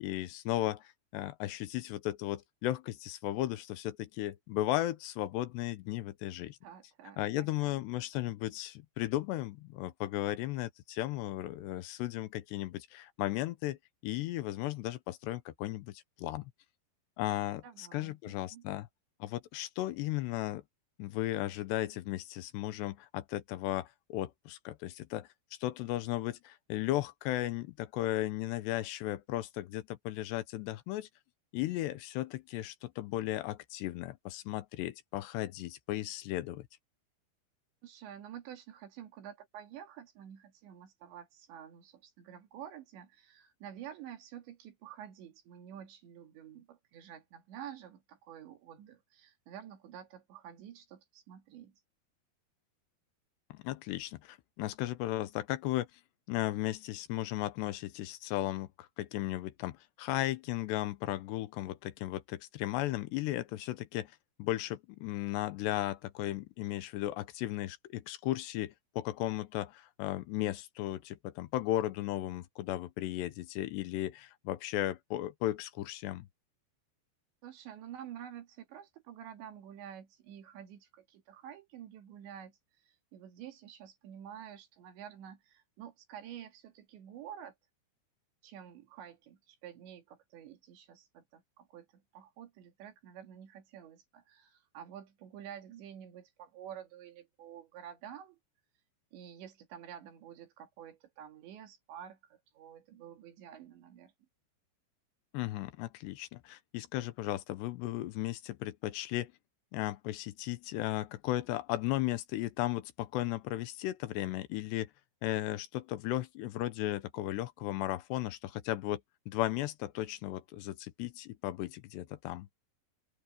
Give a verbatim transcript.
и снова, э, ощутить вот эту вот легкость и свободу, что все-таки бывают свободные дни в этой жизни. Так, так. А, я думаю, мы что-нибудь придумаем, э, поговорим на эту тему, р э, рассудим какие-нибудь моменты и, возможно, даже построим какой-нибудь план. А, скажи, Давай, давай. пожалуйста, а вот что именно вы ожидаете вместе с мужем от этого отпуска? То есть это что-то должно быть легкое, н такое ненавязчивое, просто где-то полежать, отдохнуть, или все-таки что-то более активное: посмотреть, походить, поисследовать? Слушай, ну мы точно хотим куда-то поехать, мы не хотим оставаться, ну, собственно говоря, в городе. Наверное, все-таки походить. Мы не очень любим вот лежать на пляже, вот такой отдых. Наверное, куда-то походить, что-то посмотреть. Отлично. А скажи, пожалуйста, а как вы, э, вместе с мужем относитесь в целом к каким-нибудь там хайкингам, прогулкам, вот таким вот экстремальным? Или это все-таки больше м, на, для такой, имеешь в виду, активной эш- экскурсии по какому-то э, месту, типа там по городу новому, куда вы приедете, или вообще по, по экскурсиям? Слушай, ну нам нравится и просто по городам гулять, и ходить в какие-то хайкинги гулять. И вот здесь я сейчас понимаю, что, наверное, ну, скорее все-таки город, чем хайкинг, потому что пять дней как-то идти сейчас в это, в какой-то поход или трек, наверное, не хотелось бы. А вот погулять где-нибудь по городу или по городам, и если там рядом будет какой-то там лес, парк, то это было бы идеально, наверное. Мгм. Отлично. И скажи, пожалуйста, вы бы вместе предпочли, а, посетить, а, какое-то одно место и там вот спокойно провести это время, или, э, что-то в лёг вроде такого легкого марафона, что хотя бы вот два места точно вот зацепить и побыть где-то там?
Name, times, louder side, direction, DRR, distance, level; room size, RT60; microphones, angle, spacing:
voice 1, 0.0-6.6 7.2-13.8 14.0-16.5 17.2-18.9 19.2-20.6 21.0-25.3 25.6-31.1 31.5-36.7 53.5-55.9 56.3-64.1 64.4-76.3 105.3-109.3 109.7-114.9 115.2-119.0 119.3-122.5, left 15 dB, 80° left, 2.9 m, -35 dB
voice 2, 6.6-7.8 17.6-18.7 37.8-51.8 77.4-87.6 88.4-98.4 99.1-104.1, right 9 dB, 80° right, 4.6 m, -49 dB
open air
omnidirectional pair, 5.1 m